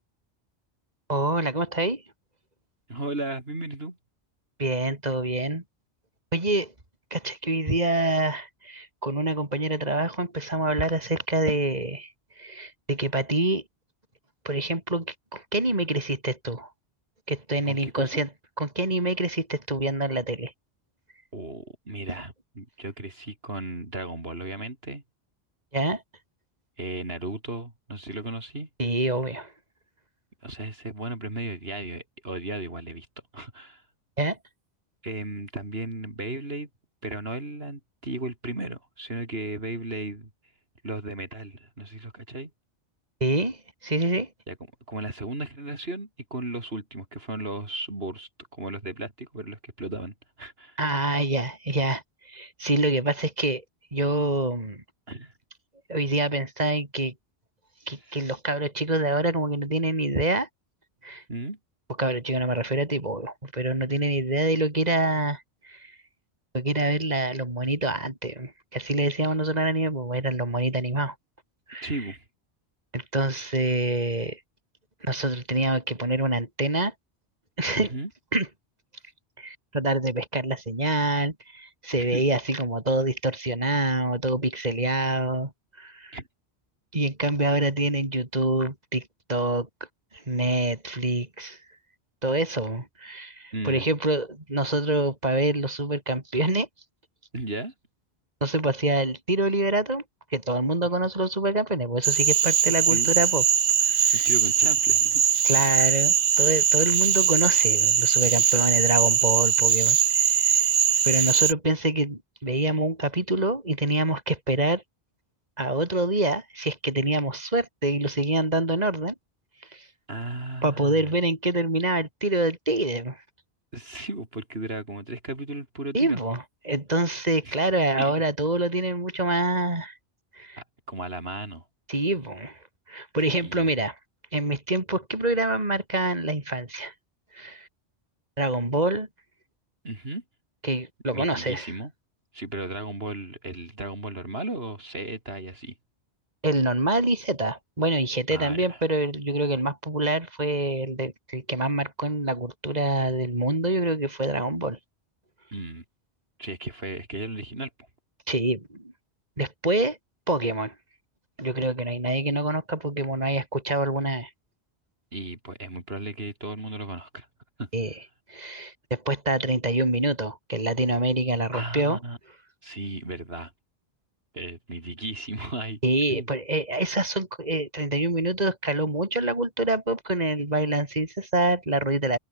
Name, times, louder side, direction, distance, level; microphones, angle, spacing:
voice 1, 1.1-2.0 4.6-5.6 6.3-6.7 7.1-12.1 12.4-13.6 14.4-16.7 17.3-18.3 18.6-20.5 25.7-26.0 28.8-29.5 34.2-34.4 43.2-44.3 50.8-53.6 53.9-54.8 55.9-57.1 57.9-60.5 61.0-61.2 62.0-65.9 66.5-71.1 71.7-71.9 72.9-74.4 75.1-76.9 77.6-77.9 78.3-78.5 79.4-85.5 85.8-86.2 86.9-89.7 90.3-91.6 92.2-96.7 98.4-100.0 100.3-103.4 103.9-104.2 105.4-110.6 111.0-114.8 115.6-119.1 119.7-119.9 120.6-123.2 125.9-129.9 130.3-130.6 131.9-132.6 132.9-134.0 134.3-136.9 137.3-137.7 138.4-139.1 140.6-141.7 146.4-154.8 158.3-158.8 159.4-160.0 160.3-160.7 161.4-164.3 167.7-167.9 168.3-172.0 175.8-182.2, right 2 dB, 40° right, 4.2 m, -26 dB
voice 2, 2.9-4.0 17.7-18.1 21.3-25.0 26.8-28.7 30.4-33.1 33.3-33.8 35.0-36.7 37.0-40.3 40.8-42.5 44.5-44.6 44.9-50.8 55.1-55.3 58.1-58.2 61.3-61.6 71.8-72.2 77.7-78.1 82.0-82.2 86.1-86.3 93.5-93.9 97.3-97.7 102.9-103.1 104.1-105.2 108.7-108.8 120.1-121.1 123.7-126.2 127.4-127.6 128.0-128.1 130.6-131.6 133.2-133.7 139.8-140.2 141.1-141.9 142.3-145.7 148.3-148.8 155.5-155.8 156.4-157.7 165.1-167.3 167.6-167.7 171.5-172.2 172.6-173.5 174.3-175.8 176.1-176.3, right 2 dB, 65° right, 4.4 m, -35 dB
Cricket / Frog, 102.0-111.5, right 8 dB, 85° right, 1.2 m, -21 dB
omnidirectional pair, 1.1 m